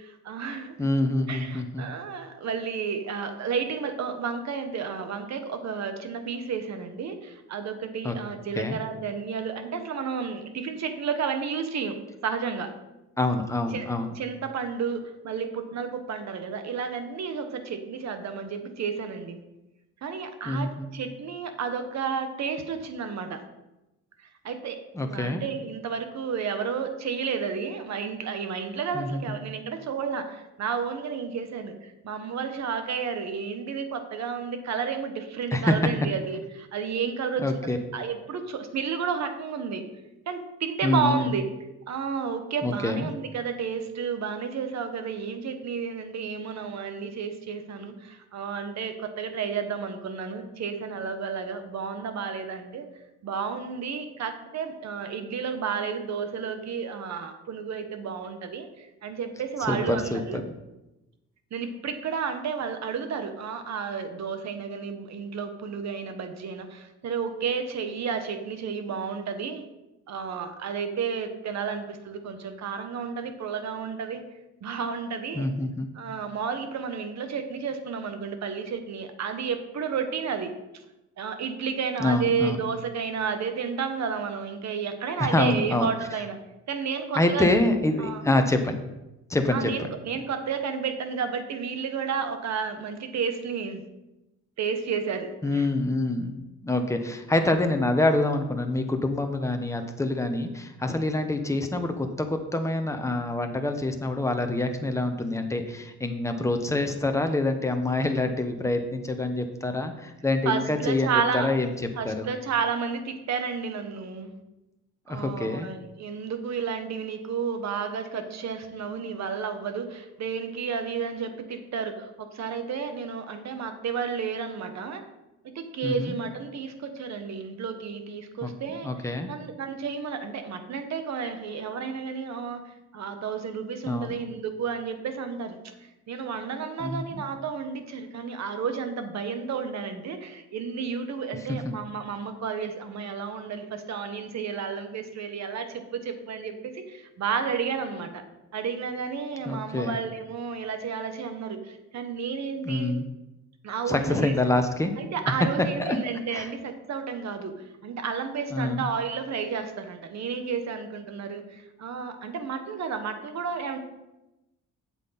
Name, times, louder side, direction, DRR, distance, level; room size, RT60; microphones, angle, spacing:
voice 1, 0.0-0.8 1.3-12.0 12.2-12.7 13.7-13.9 14.1-19.4 20.0-23.4 24.4-39.8 40.3-41.4 41.9-52.9 53.2-60.4 61.5-69.6 70.1-74.2 74.6-75.5 75.9-80.5 81.2-86.4 86.7-87.5 88.0-88.2 89.5-93.8 94.6-95.7 110.4-111.5 111.9-114.3 115.1-125.0 125.4-132.6 132.9-135.6 136.1-148.2 148.5-152.9 153.6-154.3 155.0-157.5 157.8-163.8, right 6 dB, 60° right, 8 dB, 1.2 m, -32 dB
voice 2, 0.8-1.8 8.0-8.2 8.6-8.8 13.2-14.1 20.4-20.9 24.9-25.4 28.9-29.4 35.5-35.8 37.4-37.8 40.8-41.3 42.6-43.1 59.7-60.2 75.3-75.9 82.0-82.6 85.2-85.9 87.1-88.8 89.3-89.7 95.4-96.3 96.6-112.3 115.1-115.7 125.8-126.1 128.4-128.5 128.8-129.3 133.8-134.1 136.8-137.2 149.4-150.0 152.6-153.1 153.9-154.9 155.8-156.0 156.3-156.5 158.5-158.8, left 2 dB, 10° left, 5 dB, 1.1 m, -26 dB
7.9 x 7.5 x 4.2 m, 0.97 s
cardioid pair, 90°, 30 cm